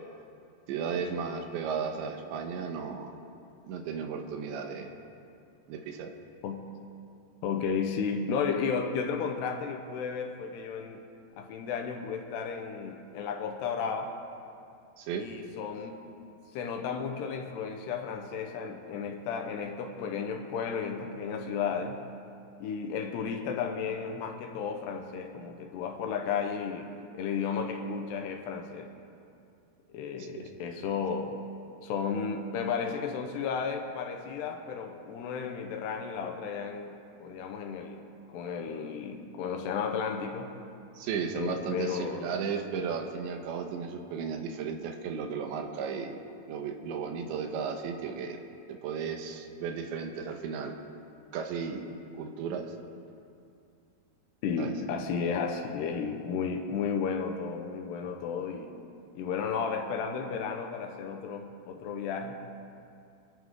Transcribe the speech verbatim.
Ciudades más pegadas a España no, no he tenido oportunidad de, de pisar. Oh. Ok, sí. No, y, y otro contraste que pude ver fue que yo en, a fin de año pude estar en, en la Costa Brava. Sí. Y son, se nota mucho la influencia francesa en, en, esta, en estos pequeños pueblos y en estas pequeñas ciudades. Y el turista también es más que todo francés, como que tú vas por la calle y el idioma que escuchas es francés. Eh, sí. Eso son, me parece que son ciudades parecidas, pero uno en el Mediterráneo y la otra ya en, digamos, en el, con, el, con el Océano Atlántico. Sí, son bastante pero, similares, pero al fin y al cabo tienen sus pequeñas diferencias, que es lo que lo marca y lo, lo bonito de cada sitio, que te puedes ver diferentes al final, casi culturas. Sí, así es, así es, muy, muy bueno todo, muy bueno todo. Y, y bueno, no, ahora esperando el verano para hacer otro, otro viaje.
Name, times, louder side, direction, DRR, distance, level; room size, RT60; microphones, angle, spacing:
voice 1, 0.7-3.1 3.6-4.9 5.7-6.1 15.0-15.3 30.2-30.5 41.0-46.2 46.5-48.4 48.7-50.8 51.3-51.8 52.2-52.8 54.6-54.7, right 6 dB, 90° right, 4 dB, 3.4 m, -34 dB
voice 2, 7.4-11.0 11.4-14.1 15.2-16.0 16.5-22.0 22.6-28.9 29.9-31.4 31.8-38.0 38.3-40.5 41.4-42.3 54.4-58.8 59.2-62.4, left 6 dB, 75° left, 4 dB, 3.0 m, -33 dB
27.0 x 11.0 x 3.7 m, 2.5 s
omnidirectional pair, 5.0 m